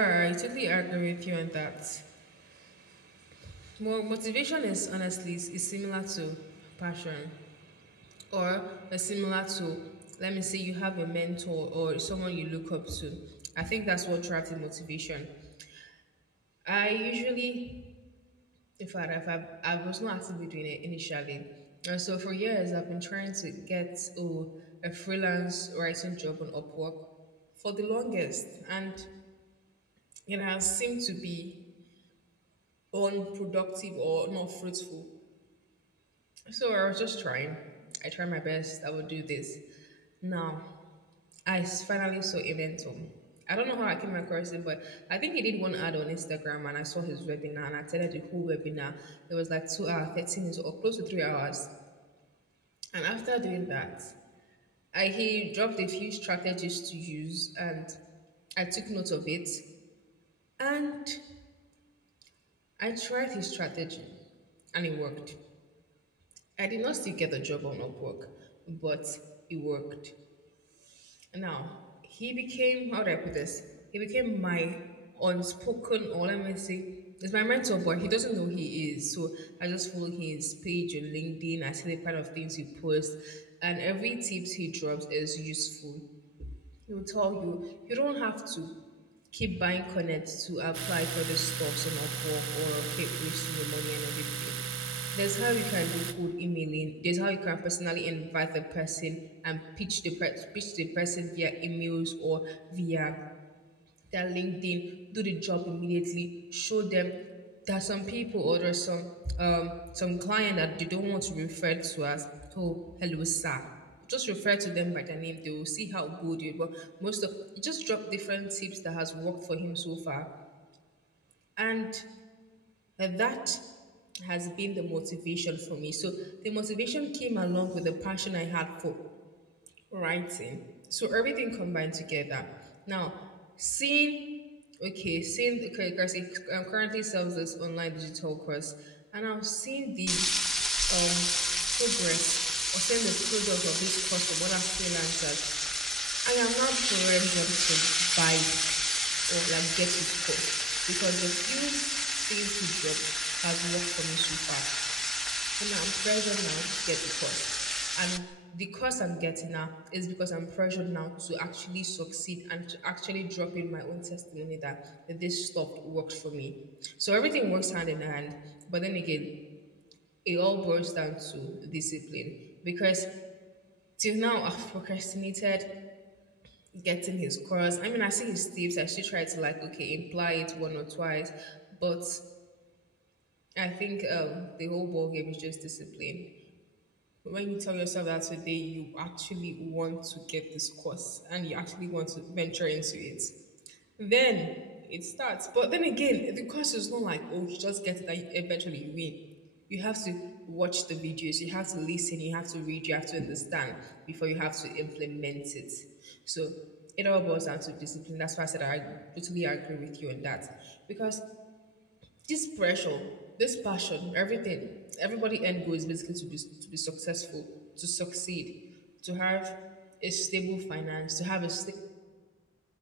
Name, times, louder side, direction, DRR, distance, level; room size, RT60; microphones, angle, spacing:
voice 1, 0.0-2.0 3.4-7.3 8.3-9.8 10.2-13.2 13.6-15.3 15.7-15.9 16.6-17.7 18.8-21.4 21.8-24.5 24.8-26.9 27.6-29.0 30.3-31.5 32.9-35.0 36.5-37.6 38.0-39.5 40.2-40.6 41.5-43.1 43.5-51.6 52.9-53.9 54.9-57.8 58.6-59.6 60.6-61.2 62.8-64.1 64.7-65.1 66.6-68.1 68.7-69.2 69.5-69.9 71.3-71.7 72.1-73.6 73.9-74.8 75.2-76.8 77.2-86.0 86.9-87.6 87.9-88.7 89.3-94.5 95.1-99.2 99.4-103.1 104.1-104.9 105.1-107.1 107.7-109.0 109.4-112.2 112.5-112.7 113.0-113.6 114.1-117.3 117.6-120.3 121.6-122.0 123.0-123.6 124.1-126.1 126.4-129.0 129.9-130.6 130.9-132.4 132.9-133.1 133.6-134.3 134.8-138.7 139.1-140.2 140.9-141.3 141.7-142.4 142.7-145.4 146.2-148.5 149.3-151.7 152.2-153.0 153.4-154.6 155.5-158.2 158.5-164.0 164.3-164.8 165.1-166.5 166.8-168.3 168.7-169.3 170.3-172.3 172.6-173.1 174.0-175.7 176.7-181.5 181.8-182.2 183.6-186.2 187.2-193.3 194.0-194.5 194.9-199.1 199.7-200.2 200.5-203.7 204.1-206.5 207.0-211.2 212.3-213.1 213.4-214.7 215.0-217.4 217.8-218.5 219.0-219.5 220.0-221.7, right 3 dB, 50° right, 7 dB, 1.3 m, -32 dB
Domestic sounds home sounds, 90.7-96.1, right 6 dB, 90° right, 1.3 m, -35 dB
sound 1, 140.1-158.2, equal, ahead, 0.6 m, -30 dB
25.0 x 15.0 x 8.4 m, 1.5 s
head